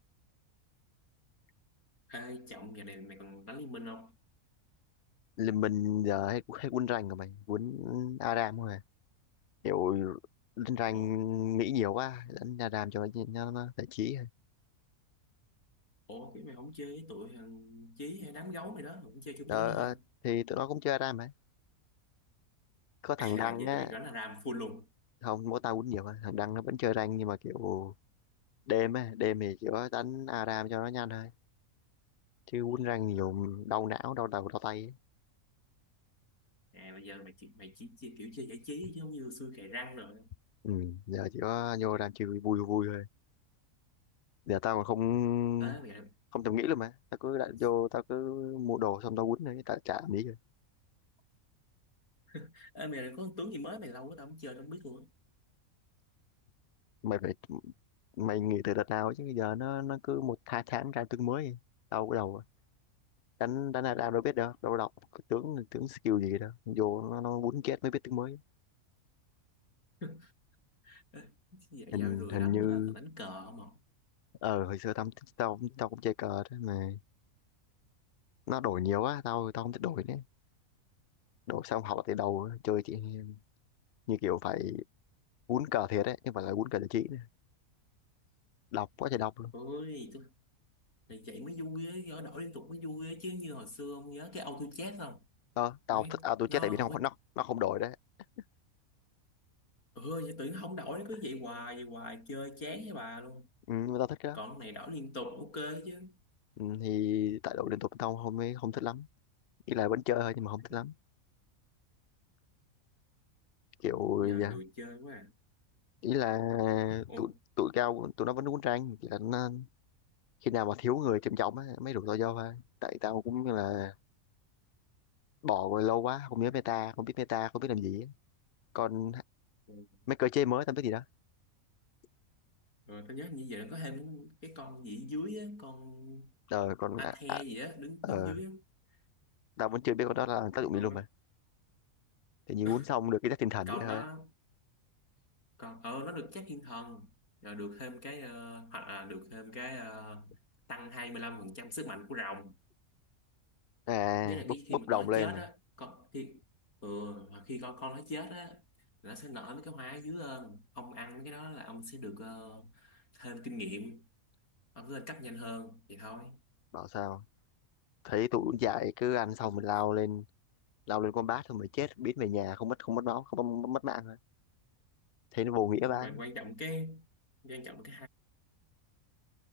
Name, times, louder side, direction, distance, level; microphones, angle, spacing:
voice 1, 2.1-4.1 10.9-11.1 16.1-20.0 23.2-24.9 36.7-40.3 45.6-46.1 52.3-55.1 70.0-70.3 70.8-73.8 89.5-90.3 91.1-95.2 95.9-97.1 100.0-103.5 104.3-106.2 110.7-110.8 114.1-115.3 117.1-117.4 129.7-129.9 132.9-136.3 137.0-138.6 140.6-141.0 142.6-142.9 143.7-144.3 145.6-147.1 147.4-150.4 150.7-152.6 154.2-155.5 155.8-156.4 156.8-158.6 159.0-164.1 164.8-166.4 169.4-169.5 175.9-177.1 177.4-178.1, left 2 dB, 85° left, 8.2 m, -43 dB
voice 2, 5.4-8.8 9.6-10.2 10.6-14.3 19.5-19.9 20.2-21.3 23.0-23.9 25.2-27.9 28.7-31.3 32.5-35.0 40.6-43.1 44.5-45.8 46.3-46.9 47.2-50.4 57.0-57.7 58.2-61.6 61.9-62.4 63.4-64.9 65.3-68.4 71.9-73.0 74.4-77.0 78.5-80.2 81.5-83.4 84.1-84.8 85.5-87.3 88.7-89.5 95.6-98.0 103.7-104.4 106.6-109.1 109.7-110.9 113.8-114.6 116.0-119.7 120.4-123.9 125.4-128.1 128.7-129.2 130.1-131.0 136.5-137.4 138.0-138.3 139.6-141.0 142.5-144.0 153.9-155.4 166.7-167.2 168.0-170.2 170.9-174.2 175.3-176.2, left 11 dB, 60° left, 0.6 m, -33 dB
omnidirectional pair, 1.5 m